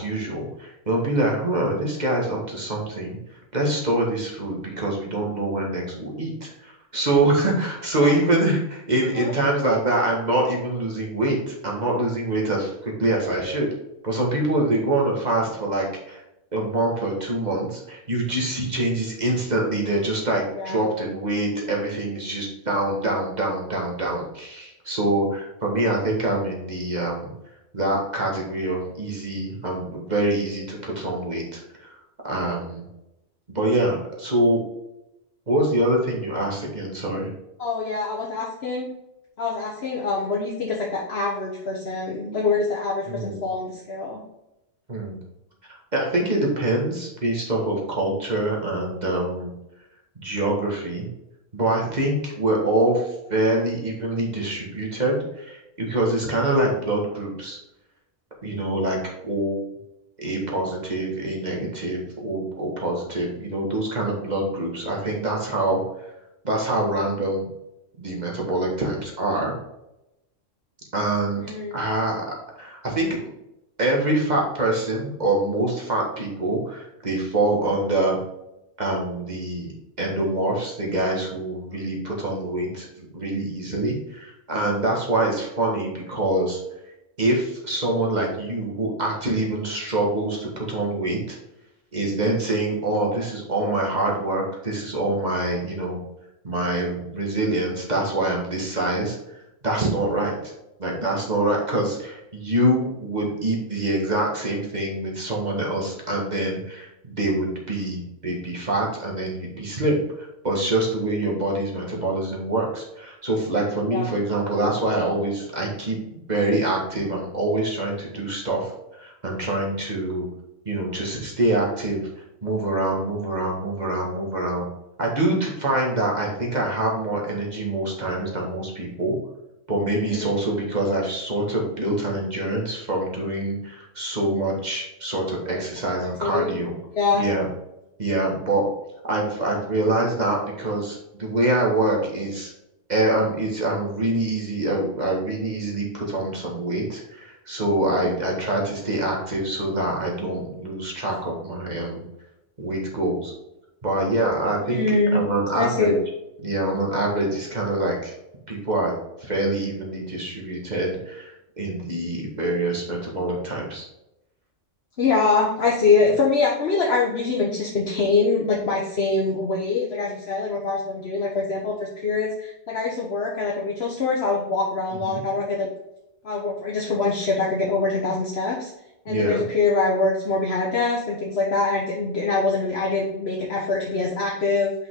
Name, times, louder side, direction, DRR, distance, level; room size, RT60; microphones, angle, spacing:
voice 1, 0.0-3.2 3.5-13.7 14.0-16.2 16.5-27.3 27.7-32.0 32.2-32.8 33.5-34.6 35.5-37.3 43.1-43.5 44.9-45.2 45.7-49.5 50.2-51.1 51.5-57.6 58.4-59.0 59.2-59.7 60.2-65.8 66.4-67.5 68.0-69.5 70.9-71.5 71.7-72.3 72.6-73.3 73.8-78.2 78.8-79.7 80.0-86.6 87.2-91.4 91.9-96.0 96.4-99.4 99.6-100.4 100.8-118.7 119.0-120.3 120.7-122.1 122.4-124.7 125.0-129.2 129.7-136.7 137.1-137.5 138.0-138.7 139.0-142.5 142.9-152.0 152.6-153.3 153.8-155.9 156.4-158.2 158.5-158.9 159.2-163.9 175.1-175.2 179.1-179.4, right 1 dB, 35° right, -1 dB, 1.8 m, -25 dB
voice 2, 20.5-20.9 37.6-38.9 39.4-44.2 71.4-71.7 113.9-114.1 130.0-130.3 135.5-135.6 136.2-136.5 136.9-137.2 147.8-148.1 154.7-155.2 155.5-155.9 165.0-175.7 176.2-178.7 179.0-184.7, left 4 dB, 60° left, -2 dB, 1.3 m, -24 dB
5.7 x 5.4 x 3.7 m, 0.87 s
omnidirectional pair, 1.3 m